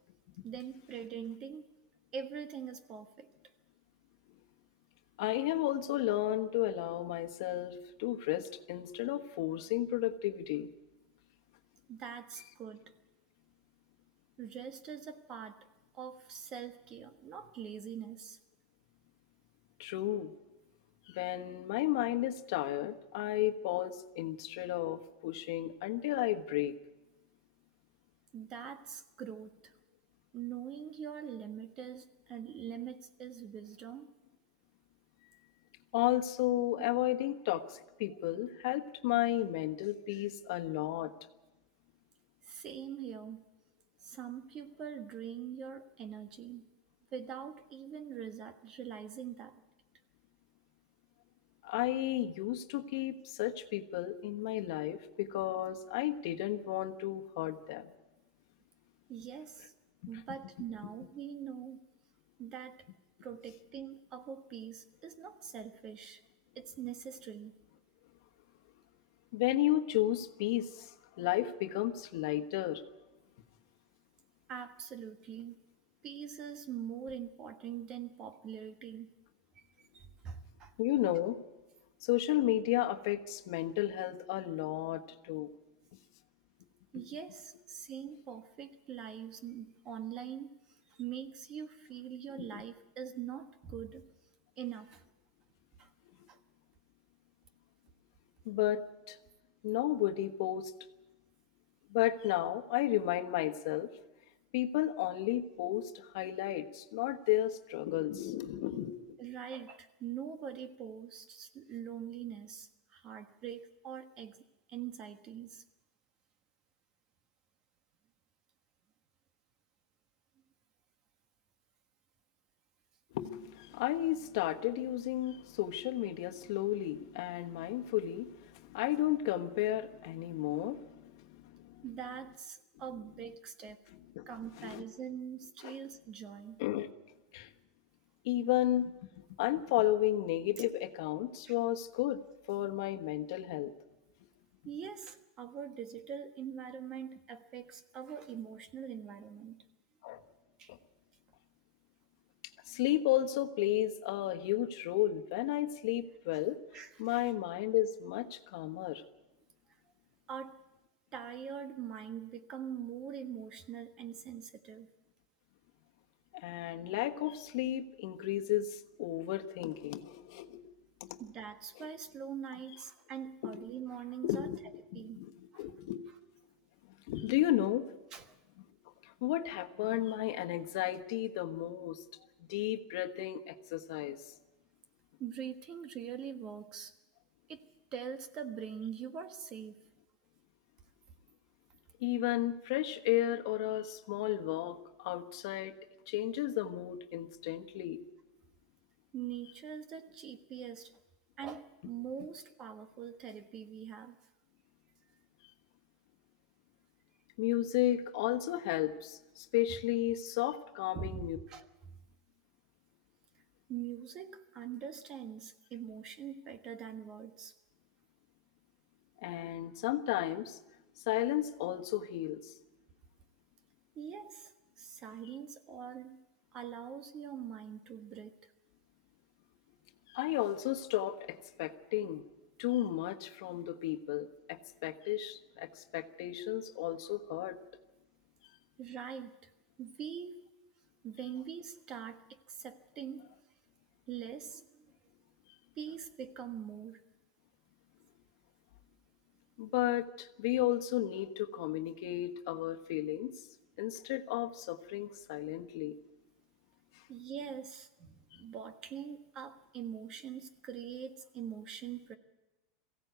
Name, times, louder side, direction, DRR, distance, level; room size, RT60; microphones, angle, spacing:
voice 1, 0.4-1.6 2.1-3.3 11.9-12.9 14.4-15.7 15.9-18.4 28.3-29.7 30.3-34.1 36.8-36.9 42.4-43.5 44.0-46.7 47.1-49.6 59.1-59.7 60.1-61.8 62.4-62.8 63.2-66.2 66.5-67.5 74.5-75.6 76.0-79.1 79.5-79.6 79.9-80.7 86.9-94.1 94.6-95.0 95.8-95.9 96.3-96.4 109.2-114.4 114.7-115.6 131.8-133.8 134.3-136.6 141.4-141.5 144.6-149.6 150.6-150.7 156.7-157.3 160.3-160.5 161.1-164.9 171.2-174.5 174.9-175.2 175.5-175.7 178.1-178.4 185.2-186.9 187.5-187.6 187.9-189.8 199.1-200.9 201.4-204.2 209.7-209.8 210.9-211.7 213.7-217.5 223.9-226.2 226.5-228.3 238.8-239.5 239.8-240.4 241.0-243.3 244.1-244.8 245.8-247.0 257.1-262.2, right 8 dB, 30° right, 9 dB, 1.4 m, -43 dB
voice 2, 5.2-10.7 19.8-20.3 21.1-26.7 35.9-41.1 51.6-57.9 69.3-72.8 80.8-81.4 82.0-85.5 92.4-92.6 98.4-99.2 99.6-100.7 101.9-103.9 104.5-109.2 123.1-131.8 134.2-134.8 135.6-135.7 136.6-136.9 137.3-137.5 138.2-138.9 139.4-142.2 142.5-143.7 150.0-150.2 150.7-150.8 152.7-156.6 157.0-159.0 166.3-170.6 171.0-171.2 173.4-173.6 174.2-174.6 174.9-176.0 177.1-177.8 179.0-182.0 182.5-184.2 192.0-195.7 196.1-198.0 207.4-211.4 219.2-220.6 221.0-222.5 230.1-232.2 232.6-237.6 249.6-253.3 253.8-256.0, left 14 dB, 65° left, 5 dB, 1.3 m, -33 dB
22.5 x 16.0 x 8.1 m, 1.1 s
supercardioid pair, 160°, 2 cm